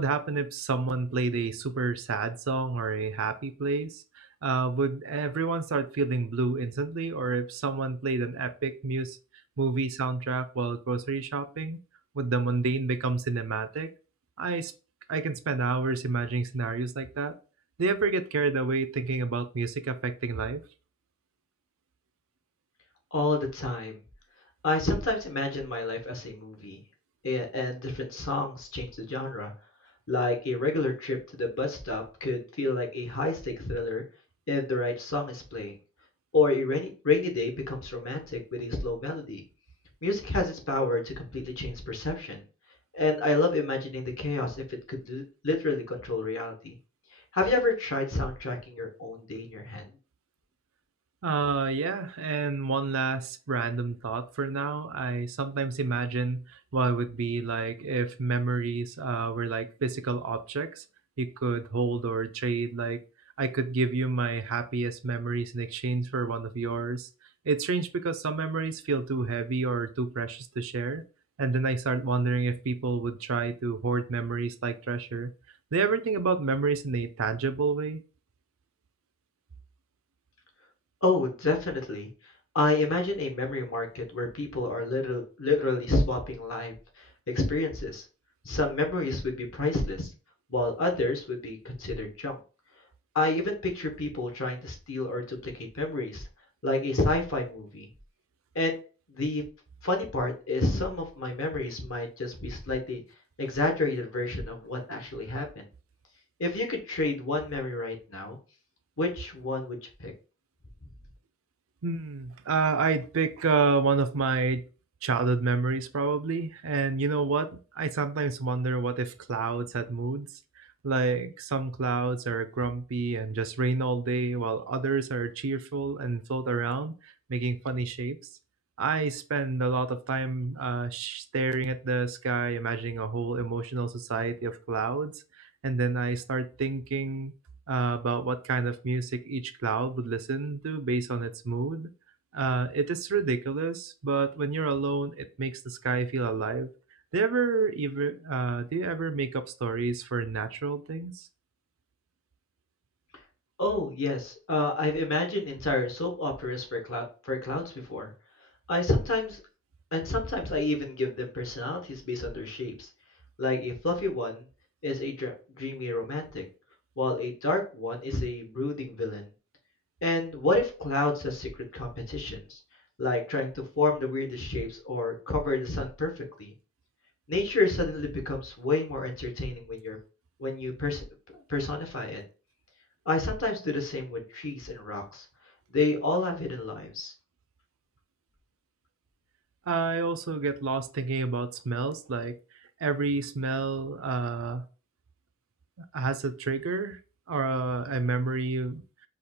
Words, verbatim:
What happen if someone played a super sad song or a happy place? Uh, would everyone start feeling blue instantly? Or if someone played an epic mus- movie soundtrack while grocery shopping, would the mundane become cinematic? I, s- I can spend hours imagining scenarios like that. Do you ever get carried away thinking about music affecting life? All the time. I sometimes imagine my life as a movie, a- and different songs change the genre. Like a regular trip to the bus stop could feel like a high-stakes thriller if the right song is playing, or a rainy, rainy day becomes romantic with a slow melody. Music has its power to completely change perception, and I love imagining the chaos if it could li- literally control reality. Have you ever tried soundtracking your own day in your head? Uh, yeah, and one last random thought for now. I sometimes imagine what it would be like if memories uh, were like physical objects you could hold or trade. Like, I could give you my happiest memories in exchange for one of yours. It's strange because some memories feel too heavy or too precious to share. And then I start wondering if people would try to hoard memories like treasure. Do you ever think about memories in a tangible way? Oh, definitely. I imagine a memory market where people are literal, literally swapping live experiences. Some memories would be priceless, while others would be considered junk. I even picture people trying to steal or duplicate memories, like a sci fi movie. And the funny part is some of my memories might just be slightly exaggerated version of what actually happened. If you could trade one memory right now, which one would you pick? Hmm. Uh, I'd pick uh, one of my childhood memories probably. And you know what? I sometimes wonder what if clouds had moods. Like some clouds are grumpy and just rain all day, while others are cheerful and float around, making funny shapes. I spend a lot of time uh, staring at the sky, imagining a whole emotional society of clouds. And then I start thinking uh, about what kind of music each cloud would listen to based on its mood. Uh, it is ridiculous, but when you're alone, it makes the sky feel alive. Do you ever, ever, uh, do you ever make up stories for natural things? Oh, yes. Uh, I've imagined entire soap operas for clou- for clouds before. I sometimes and sometimes I even give them personalities based on their shapes. Like a fluffy one is a dr- dreamy romantic, while a dark one is a brooding villain. And what if clouds have secret competitions, like trying to form the weirdest shapes or cover the sun perfectly? Nature suddenly becomes way more entertaining when you're when you pers- personify it. I sometimes do the same with trees and rocks. They all have hidden lives. I also get lost thinking about smells. Like every smell uh, has a trigger or a, a memory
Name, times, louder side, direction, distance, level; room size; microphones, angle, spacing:
voice 1, 0.0-9.2 9.6-11.8 12.1-13.9 14.4-14.7 15.1-17.4 17.8-20.6 51.2-60.8 61.2-63.0 63.4-67.1 67.4-71.0 71.4-75.3 75.7-78.0 111.8-114.6 115.0-120.3 120.6-128.2 128.8-137.3 137.7-141.9 142.3-146.7 147.1-151.3 189.7-192.4 192.8-194.6 195.9-197.0 197.3-198.8, right 4 dB, 75° right, 0.5 m, -29 dB
voice 2, 23.1-24.0 24.6-26.8 27.2-29.5 30.1-34.0 34.5-35.7 36.3-39.4 40.0-42.4 42.9-46.8 47.3-49.9 81.0-82.1 82.5-87.1 87.3-88.0 88.4-90.1 90.5-92.4 93.1-96.2 96.6-97.9 98.5-98.8 99.2-99.4 99.8-103.0 103.4-105.6 106.4-108.4 109.0-110.1 153.6-158.1 158.7-159.4 159.9-162.9 163.4-164.4 164.8-166.4 167.0-169.3 170.0-172.6 173.0-176.5 177.3-180.0 180.4-181.0 181.5-182.2 183.0-185.2 185.7-187.1, left 2 dB, 65° left, 1.2 m, -29 dB
5.1 x 2.4 x 4.3 m
head